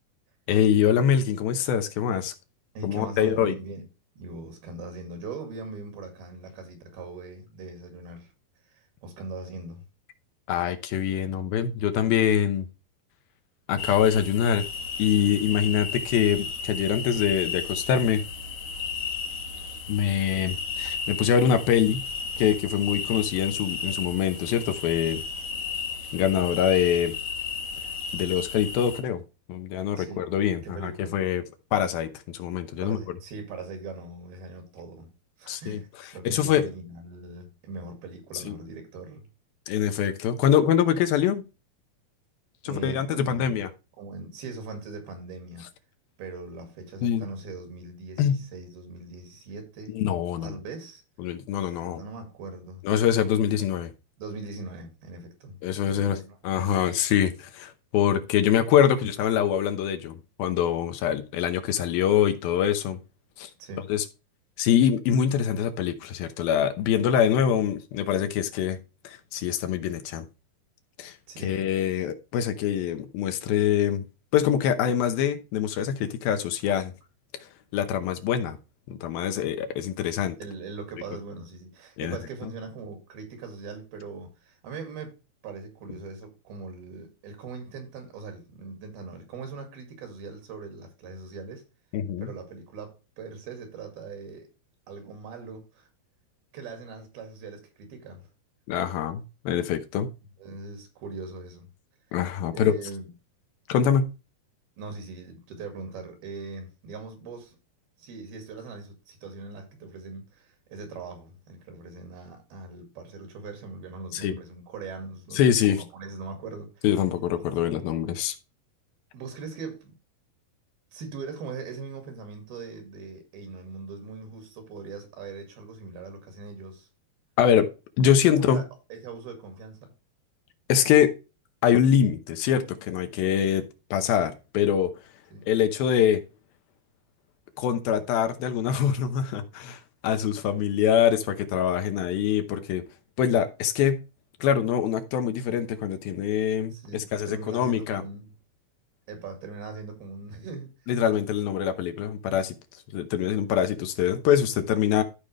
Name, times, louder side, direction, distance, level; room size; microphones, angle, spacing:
voice 1, 0.5-2.3 2.8-3.6 10.5-12.7 13.7-14.6 15.0-18.2 19.9-22.0 22.4-25.2 26.1-27.1 28.1-29.2 29.5-31.4 31.7-33.0 35.5-35.8 36.2-36.7 38.5-38.6 39.7-41.4 42.6-43.7 47.0-47.3 48.2-48.4 49.9-50.6 51.2-52.0 52.8-53.9 55.6-56.2 56.4-63.0 63.4-63.5 63.9-64.1 64.6-68.8 69.0-70.3 71.0-71.2 71.4-74.0 74.3-76.9 77.7-78.6 78.9-80.4 82.0-82.2 91.9-92.3 98.7-100.1 102.1-102.7 103.7-104.1 114.1-114.4 115.3-115.8 116.8-118.4 127.4-127.7 128.0-128.6 130.7-131.1 131.6-133.6 133.9-134.9 135.5-136.2 137.6-142.8 143.2-144.0 144.4-148.0 150.9-152.6 152.9-155.0, left 9 dB, 75° left, 2.7 m, -24 dB
voice 2, 2.8-3.9 4.2-8.3 8.7-9.9 20.3-20.6 30.0-30.4 30.6-31.2 32.8-35.1 35.4-35.9 36.1-39.3 42.7-43.5 44.0-45.7 46.2-50.0 50.4-51.0 51.8-52.8 54.2-55.6 55.8-56.4 63.6-63.9 71.3-71.7 80.4-85.2 85.4-91.7 92.2-94.5 94.9-95.9 96.5-98.3 100.4-101.7 102.5-103.1 104.8-107.6 108.0-115.4 115.7-116.9 117.4-117.7 119.1-120.0 120.9-126.9 128.3-128.6 128.9-129.9 135.3-135.5 146.7-148.3 149.1-150.7, right 3 dB, 75° right, 4.0 m, -40 dB
sound 1, 13.8-29.0, left 5 dB, 55° left, 1.8 m, -34 dB
13.5 x 5.1 x 3.2 m
omnidirectional pair, 4.4 m